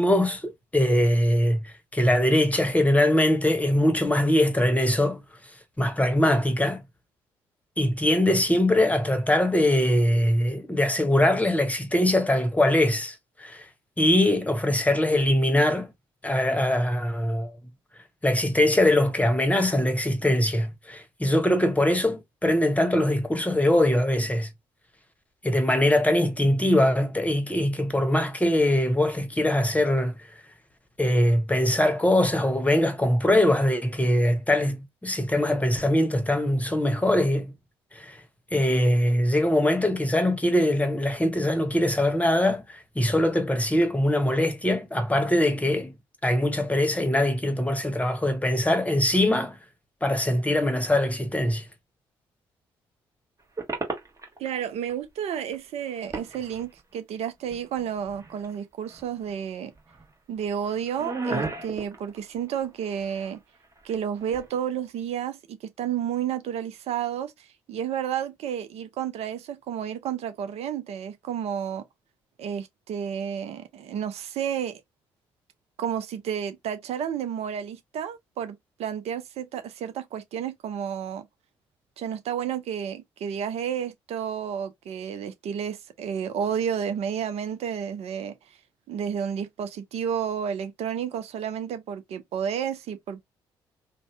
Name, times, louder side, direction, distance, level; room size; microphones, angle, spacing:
voice 1, 0.0-5.2 5.8-6.8 7.8-13.7 14.0-15.9 16.2-17.5 18.2-24.5 25.4-30.1 31.0-37.5 37.9-38.2 38.5-45.9 46.2-49.6 50.0-51.6, left 1 dB, 10° left, 1.0 m, -22 dB
sound 1, 53.6-54.6 54.9-55.0 55.5-55.6 55.9-57.0 57.5-58.5 58.8-59.4 59.7-60.1 60.5-63.4 63.6-64.5, right 3 dB, 25° right, 1.2 m, -35 dB
voice 2, 54.4-59.7 60.3-63.4 63.8-71.8 72.4-74.8 75.8-81.3 82.0-88.3 88.9-93.2, right 8 dB, 65° right, 0.5 m, -31 dB
2.7 x 2.1 x 3.2 m
hypercardioid pair, 45°, 12 cm